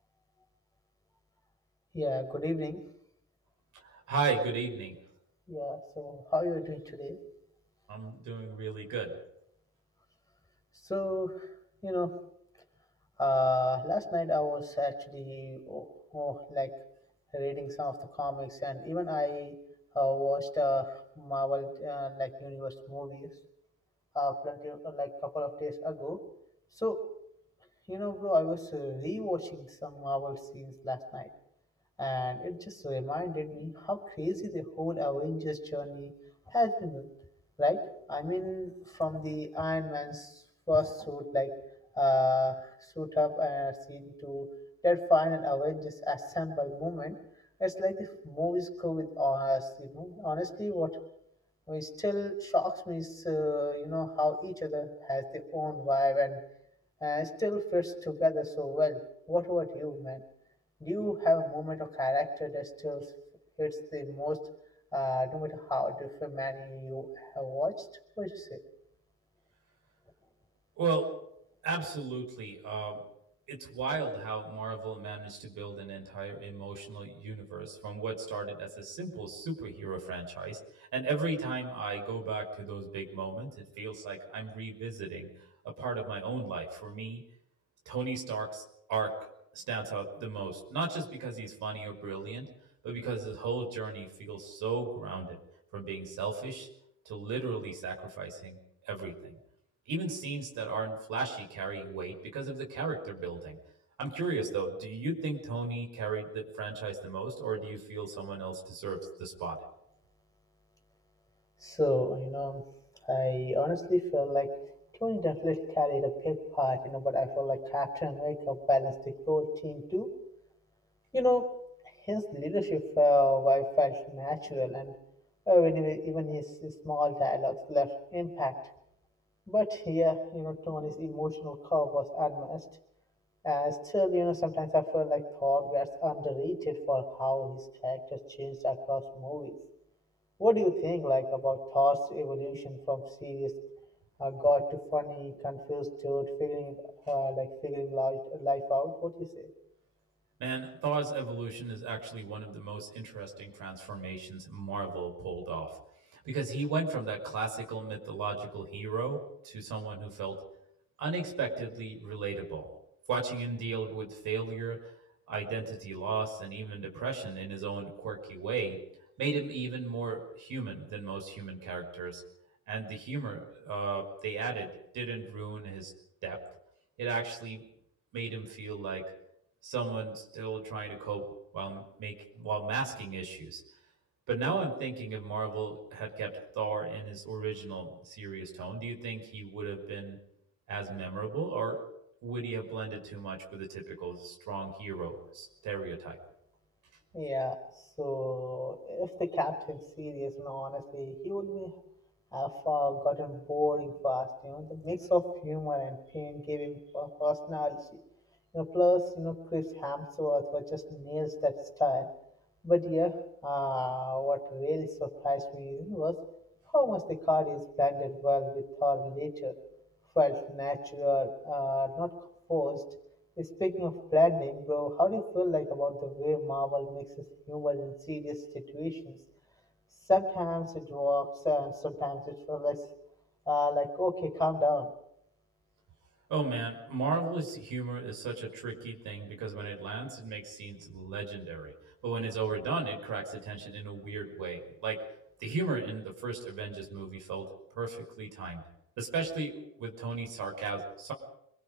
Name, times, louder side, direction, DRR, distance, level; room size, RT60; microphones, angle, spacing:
voice 1, 1.9-2.8 5.5-7.2 10.8-11.5 11.8-12.1 13.2-15.9 16.1-16.7 17.3-19.5 19.9-23.3 24.1-26.2 26.8-27.0 27.9-31.3 32.0-36.1 36.5-37.0 37.6-37.8 38.1-38.7 39.0-40.3 40.7-41.5 41.9-44.5 44.8-47.2 47.6-50.9 51.7-56.4 57.0-59.0 59.3-60.2 60.8-63.0 63.6-64.4 64.9-67.9 68.2-68.5 111.6-112.6 113.0-114.5 115.0-120.1 121.1-121.4 122.1-124.9 125.5-128.5 129.5-132.6 133.4-138.0 138.4-139.5 140.4-143.5 144.2-146.8 147.1-149.5 197.1-197.5 198.0-201.7 202.3-207.8 208.5-212.1 212.6-213.1 213.4-216.1 216.7-219.5 220.1-222.1 222.5-222.8 223.4-227.0 227.5-228.3 228.7-229.2 230.1-232.8 233.5-234.9, left 1 dB, 10° left, 5 dB, 5.1 m, -31 dB
voice 2, 3.9-5.0 7.9-9.2 70.8-71.1 71.6-73.0 73.5-85.3 85.8-87.2 87.9-89.1 89.5-92.5 92.8-95.4 95.7-96.7 97.1-98.6 98.8-99.3 99.9-103.6 104.0-109.6 150.4-155.8 156.2-159.2 159.4-160.4 161.0-162.7 163.1-164.8 165.3-168.8 169.2-172.2 172.7-174.7 174.9-175.9 176.2-176.4 177.0-177.6 178.1-179.0 179.6-181.2 181.5-183.6 184.3-190.2 190.7-191.8 192.2-196.2 236.3-241.7 242.0-245.0 245.4-247.5 247.8-248.6 249.0-251.1, right 4 dB, 85° right, 2 dB, 5.7 m, -35 dB
27.0 x 22.5 x 5.2 m, 0.73 s
cardioid pair, 90°, 30 cm